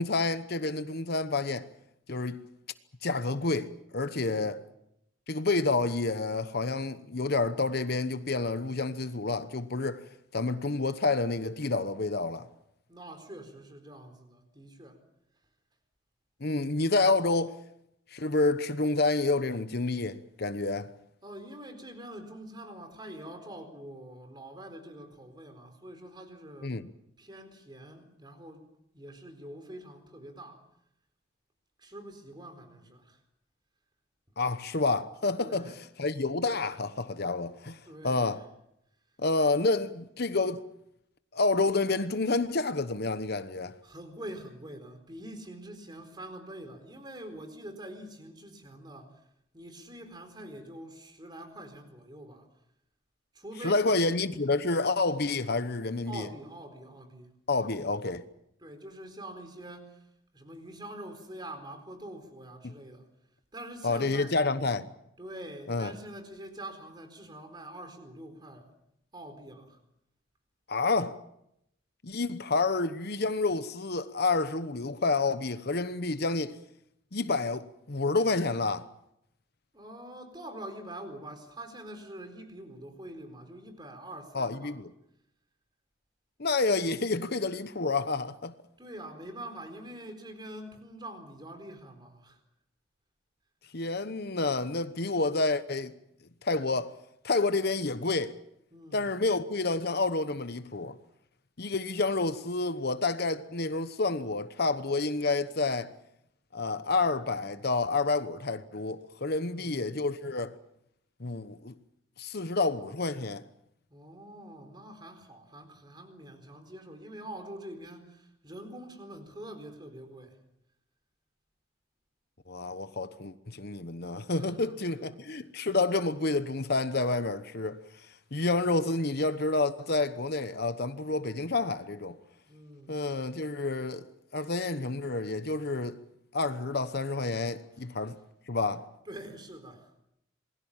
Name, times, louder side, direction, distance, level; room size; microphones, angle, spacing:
voice 1, 0.0-1.7 2.1-2.4 3.0-4.6 5.3-10.0 10.3-12.5 16.4-17.6 18.1-20.9 26.6-26.9 34.4-37.8 38.0-38.4 39.2-40.6 41.3-43.7 53.6-56.3 57.5-58.3 63.8-64.9 65.7-65.9 70.7-71.2 72.0-76.6 77.1-78.9 84.3-84.9 86.4-88.5 93.7-95.9 96.4-96.9 97.2-98.4 98.9-101.0 101.6-105.9 106.5-110.5 111.2-111.7 112.2-113.4 122.5-128.1 128.3-132.2 132.9-134.1 134.3-136.0 136.3-138.2 138.5-138.8, left 3 dB, 55° left, 1.0 m, -29 dB
voice 2, 4.2-4.5 12.9-15.0 21.2-26.8 27.2-28.6 28.9-30.6 31.8-33.2 35.4-35.8 37.8-38.4 43.8-49.3 49.5-52.5 53.3-54.1 56.1-57.3 58.6-63.1 63.5-64.4 65.2-68.7 69.1-69.8 79.7-84.8 88.8-92.4 98.7-99.1 109.3-109.9 113.9-120.4 124.3-125.2 132.5-132.9 139.0-139.9, right 1 dB, 20° right, 4.4 m, -45 dB
27.5 x 21.5 x 7.3 m
head